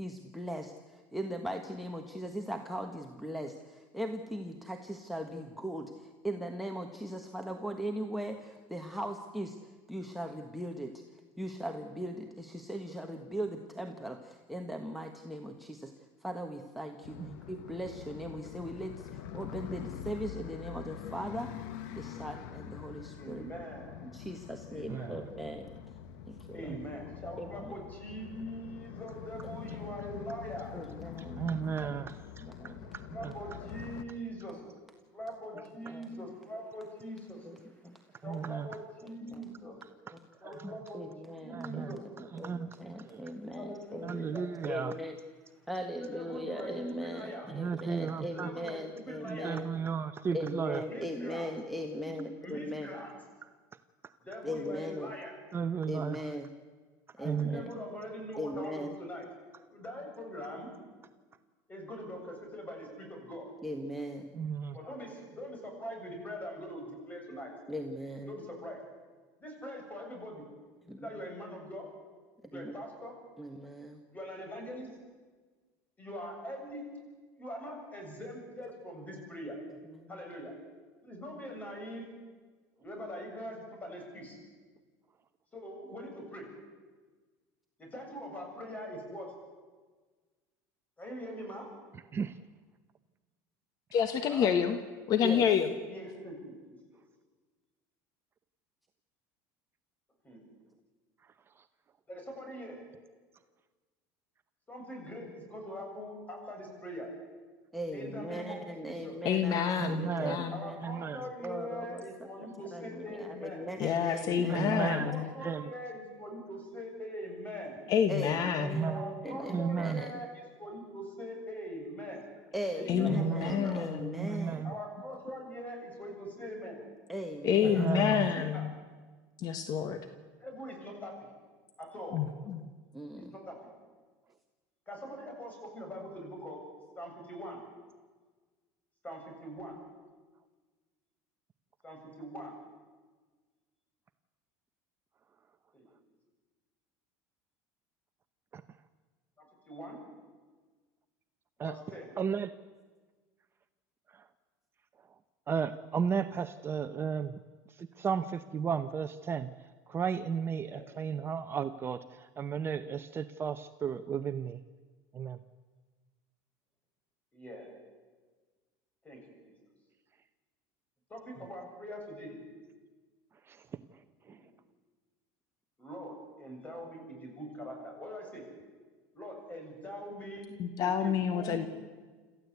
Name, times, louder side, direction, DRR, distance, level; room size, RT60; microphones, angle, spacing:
voice 1, 0.0-11.0 11.4-15.9 16.2-17.2 17.5-21.5 21.9-23.5 24.0-25.7 26.3-26.7 27.4-27.7 29.7-29.8 30.7-31.4 31.8-31.9 32.4-32.8 33.2-33.3 35.5-36.1 37.4-37.6 37.8-38.0 39.2-39.4 40.1-40.2 40.9-41.9 42.4-44.3 44.6-45.2 45.7-49.6 50.3-52.9 54.4-55.1 55.9-56.5 57.2-57.7 58.4-58.9 63.6-64.3 67.7-68.3 70.9-71.1 72.5-72.7 73.4-74.0 79.8-80.2 95.2-95.5 107.7-110.8 111.4-112.3 112.7-115.3 118.1-120.2 122.5-124.6 127.1-127.9 132.9-133.3, equal, ahead, 3 dB, 1.4 m, -39 dB
sound 1, 17.0-34.0, left 9 dB, 80° left, 1.4 m, -45 dB
voice 2, 23.1-24.0 24.7-25.2 26.5-30.8 33.1-34.6 35.1-37.5 38.2-39.8 40.4-41.1 41.3-42.0 43.5-44.4 46.0-46.7 47.0-47.5 48.3-49.6 50.8-51.5 52.4-53.1 54.2-55.3 57.2-59.3 59.7-60.7 61.7-63.5 64.7-67.5 68.3-68.9 69.4-70.4 71.0-71.9 72.5-73.1 74.1-74.9 76.0-76.8 77.4-79.5 80.1-80.5 81.0-82.1 82.8-84.4 85.5-86.4 87.8-89.3 91.0-91.7 94.3-94.5 95.9-96.8 100.2-100.5 102.1-102.8 104.7-107.1 107.9-108.6 108.8-109.2 110.1-113.7 114.7-117.8 118.9-122.2 122.7-123.9 124.6-126.8 127.7-128.7 130.4-131.1 131.8-132.2 133.3-133.6 134.9-136.6 137.0-137.6 139.0-139.8 141.8-142.6 145.7-145.8 149.4-150.0 151.6-152.2 160.6-160.9 167.3-167.7 169.0-169.5 171.1-172.4 174.3-174.5 175.8-178.4 179.1-180.5 180.8-181.6, equal, 20° left, 2 dB, 7.6 m, -43 dB
voice 3, 24.9-25.2 26.7-26.8 31.3-32.7 33.1-33.3 38.2-38.7 40.4-40.8 41.5-41.9 42.3-43.2 44.0-44.9 47.5-48.5 49.2-50.8 55.5-56.3 57.2-57.6 64.3-64.8 92.1-92.4 101.6-101.7 109.8-110.5 110.8-111.3 114.5-115.2 115.4-115.7 118.6-119.0 119.5-120.0 123.1-123.5 124.2-124.7 127.8-128.3 148.5-148.6 151.6-151.8 152.2-152.5 154.1-154.3 155.5-157.4 157.7-164.6 165.1-165.4 173.4-174.0 174.3-174.4, right 6 dB, 30° right, 10 dB, 0.8 m, -34 dB
voice 4, 93.9-94.8 95.1-95.7 109.2-110.7 113.8-115.3 117.9-118.9 122.9-124.3 127.4-128.7 129.4-130.1 132.1-132.7 180.6-181.7, left 8 dB, 50° left, 9 dB, 1.4 m, -29 dB
26.5 x 15.0 x 8.3 m, 1.4 s
supercardioid pair, 120°, 8 cm